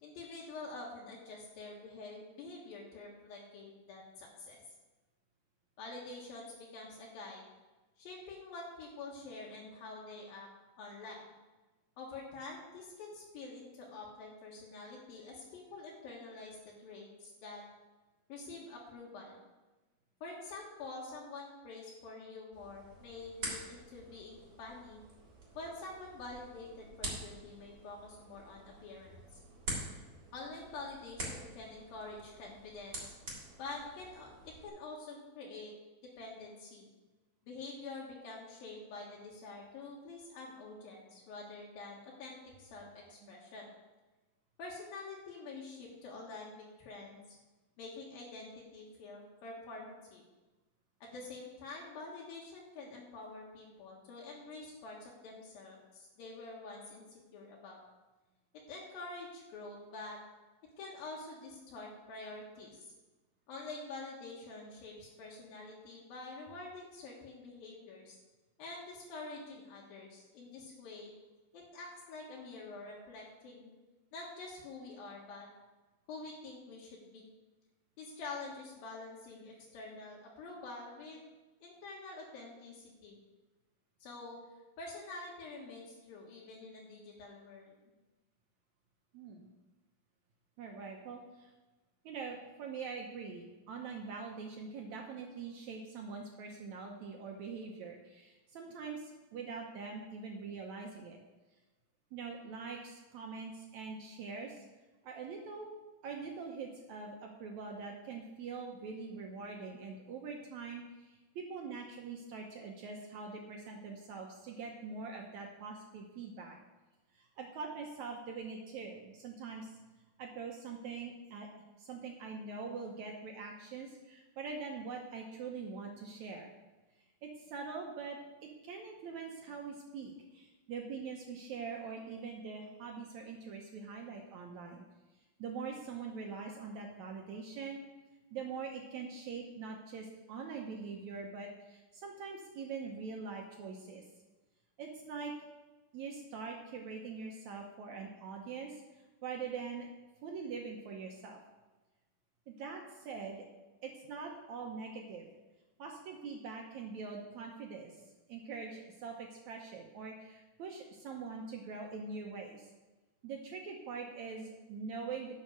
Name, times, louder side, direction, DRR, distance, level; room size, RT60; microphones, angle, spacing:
voice 1, 0.0-4.6 5.8-7.4 8.0-10.5 10.8-11.2 12.0-17.6 18.3-19.4 20.2-25.0 25.6-29.4 30.3-33.1 33.6-35.7 36.2-36.9 37.4-43.7 44.6-47.4 47.8-50.2 51.0-57.8 58.7-60.2 60.8-62.9 63.5-68.2 68.6-71.1 71.5-73.7 74.1-75.5 76.1-77.3 78.0-81.2 81.6-83.2 84.0-84.4 84.8-87.7, left 3 dB, 80° left, -3 dB, 3.2 m, -47 dB
sound 1, 22.5-34.7, right 1 dB, 25° right, 3.5 m, -46 dB
voice 2, 89.1-89.5 90.6-91.5 92.0-101.2 102.1-104.7 105.0-105.7 106.0-116.6 117.1-119.8 120.2-121.5 121.8-126.5 127.2-134.8 135.4-137.8 138.3-144.1 144.8-145.3 145.9-149.9 150.2-151.4 152.5-153.4 153.8-155.3 155.8-158.0 158.3-162.7 163.2-165.3, right 5 dB, 70° right, 1 dB, 2.0 m, -43 dB
11.0 x 6.5 x 6.4 m, 1.1 s
omnidirectional pair, 4.1 m